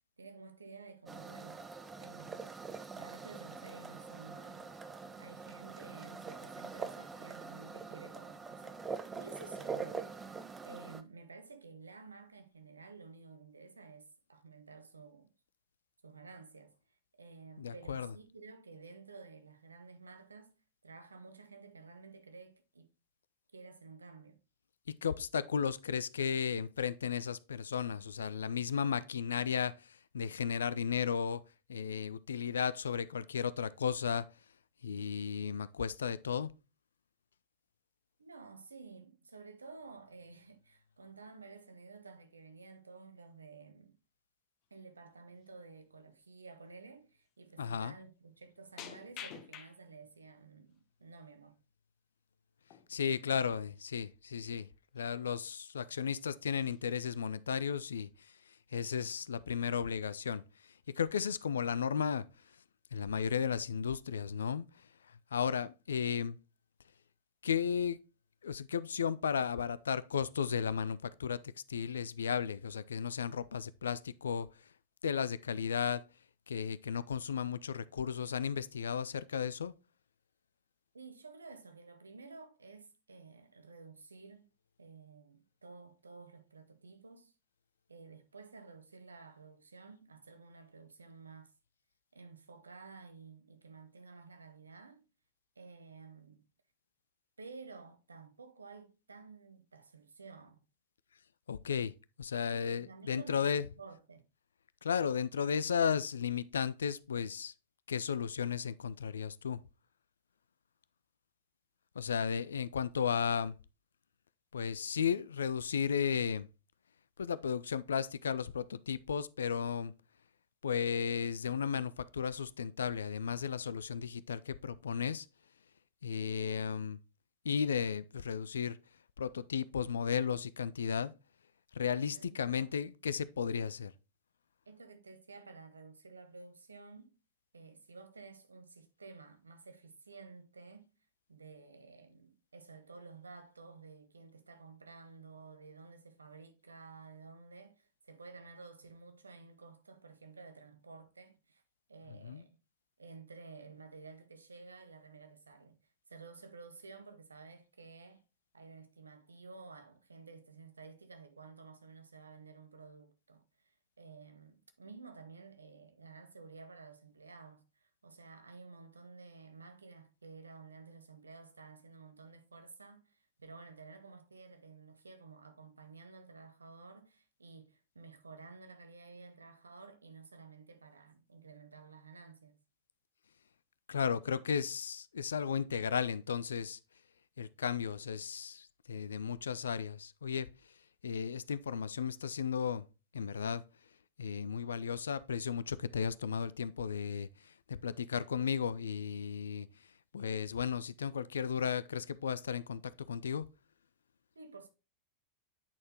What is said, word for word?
Tiene como esta idea de como... Me parece que la marca en general lo único que le interesa es aumentar su, sus ganancias. Eh, de acuerdo. Pero sí creo que dentro de las grandes marcas trabaja mucha gente que realmente cree y quiere hacer un cambio. ¿Y qué obstáculos crees que enfrenten esas personas? O sea, la misma maquinaria de generar dinero, eh, utilidad sobre cualquier otra cosa y me cuesta de todo. No, sí, sobre todo eh, contaban varias anécdotas de que venían todos los de el departamento de ecología, ponele, y Ajá. presentaban proyectos anuales y las finanzas le decían, no, mi amor. Sí, claro, eh, sí, sí, sí. La- los accionistas tienen intereses monetarios y esa es la primera obligación. Y creo que esa es como la norma en la mayoría de las industrias, ¿no? Ahora, eh, ¿qué, o sea, ¿qué opción para abaratar costos de la manufactura textil es viable? O sea, que no sean ropas de plástico, telas de calidad, que, que no consuman muchos recursos. ¿Han investigado acerca de eso? Y yo creo eso, que lo primero es eh, reducir eh, todo- todos los prototipos, eh, después es reducir la producción, hacer una producción más enfocada y, y que mantenga más la calidad. Em, pero tampoco hay tanta solución. Ok, o sea, eh, También hay dentro mucho de, recorte. claro, dentro de esas limitantes, pues, ¿qué soluciones encontrarías tú? O sea, de- en cuanto a, pues sí, reducir eh, pues la producción plástica, los prototipos, pero pues de una manufactura sustentable, además de la solución digital que propones, eh, y de pues, reducir prototipos, modelos y cantidad, realísticamente, ¿qué se podría hacer? Esto que te decía para reducir la producción, eh, si vos tenés un sistema más eficiente de eso, de todos los datos, de quién te está comprando, de dónde se fabrica, de dónde, se puede también reducir mucho en costos, por ejemplo, de transporte, Ujú. eh, entre el material que te llega y la remera que sale. Se reduce producción porque sabes que hay un estimativo, a- gente que está haciendo estadísticas de cuánto más o menos se va a vender un producto. Eh, mismo también eh, ganar seguridad para los empleados. O sea, hay un montón de máquinas que era donde antes los empleados estaban haciendo un montón de fuerza, pero bueno, tener como esta idea de la tecnología como acompañando al trabajador y mejorando la calidad de vida del trabajador y no solamente para incrementar las ganancias. Claro, creo que es, es algo integral entonces el cambio, o sea, es de, de muchas áreas. Oye, eh, esta información me está siendo en verdad eh, muy valiosa. Aprecio mucho que te hayas tomado el tiempo de, de platicar conmigo y pues bueno, si tengo cualquier duda, ¿crees que pueda estar en contacto contigo? Sí, por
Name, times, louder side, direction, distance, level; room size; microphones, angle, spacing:
voice 1, 0.2-1.7 2.0-2.5 3.0-4.7 5.2-10.1 10.6-15.3 16.0-16.7 17.2-20.6 20.8-22.9 23.5-24.4 38.2-44.0 44.7-51.6 80.9-84.5 84.8-87.3 87.9-91.5 92.1-95.0 95.6-96.5 97.4-100.6 102.7-104.2 132.1-132.7 134.7-137.1 137.5-140.9 141.3-151.6 151.9-152.6 153.0-158.2 158.5-182.6 204.4-204.7, right 4 dB, 75° right, 0.7 m, -52 dB
sound 1, 1.1-11.0, right 5 dB, 15° right, 0.5 m, -44 dB
voice 2, 17.6-18.2 25.0-31.4 31.7-34.2 34.8-36.5 47.6-48.0 52.9-54.7 54.9-58.1 58.7-60.4 61.0-62.2 62.9-64.7 65.3-66.4 67.4-68.0 68.4-74.5 75.0-76.0 76.5-79.7 101.5-101.9 102.2-103.7 104.8-107.5 107.9-109.6 112.0-113.6 114.5-116.5 117.2-119.9 120.6-125.3 126.0-127.0 127.4-128.8 129.2-131.1 131.7-133.9 152.2-152.4 183.9-186.8 187.4-190.5 191.0-192.8 193.1-193.6 194.2-199.7 200.1-202.8 203.1-203.5, left 7 dB, 70° left, 0.3 m, -34 dB
sound 2, 44.6-44.9 45.3-45.5 46.1-46.2 47.2-47.3 47.6-47.8 48.8-50.1 50.6-51.2 52.6-52.9 53.2-53.3 53.7-53.9 54.6-54.7 54.9-55.1 55.6-56.2 56.4-57.1 57.6-58.0 58.3-58.4 58.7-59.5 59.9-60.3, left 9 dB, 40° left, 0.8 m, -52 dB
8.8 x 4.2 x 2.9 m
figure-of-eight pair, 90°, 0 cm